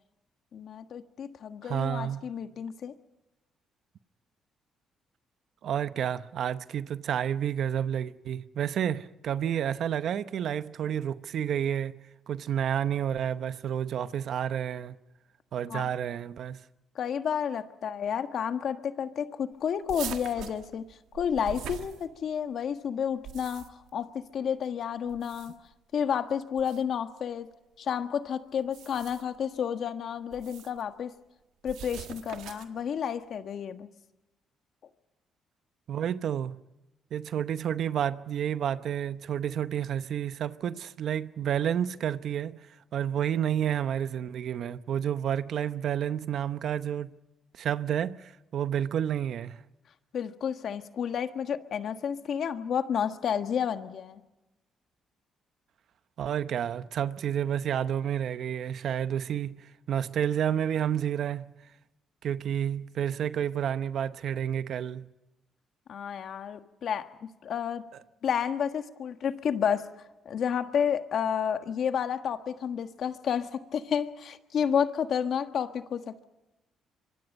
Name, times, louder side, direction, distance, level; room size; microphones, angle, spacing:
voice 1, 0.5-2.9 15.7-15.9 16.9-20.9 21.1-25.5 25.9-27.5 27.8-31.1 31.6-33.9 50.1-54.2 65.9-67.8 68.2-69.9 70.2-76.3, left 8 dB, 65° left, 1.4 m, -31 dB
voice 2, 1.6-2.3 5.6-12.0 12.3-15.0 15.5-16.6 35.9-36.6 37.1-42.6 42.9-47.2 47.6-49.6 56.2-61.5 62.2-65.1, right 9 dB, 65° right, 0.8 m, -30 dB
sound 1, 19.9-22.5 23.1-23.9 25.1-25.7 26.6-26.8 28.6-29.4 30.3-30.8 31.6-32.8, right 10 dB, 85° right, 1.6 m, -42 dB
25.5 x 24.0 x 5.4 m
cardioid pair, 90°, 0 cm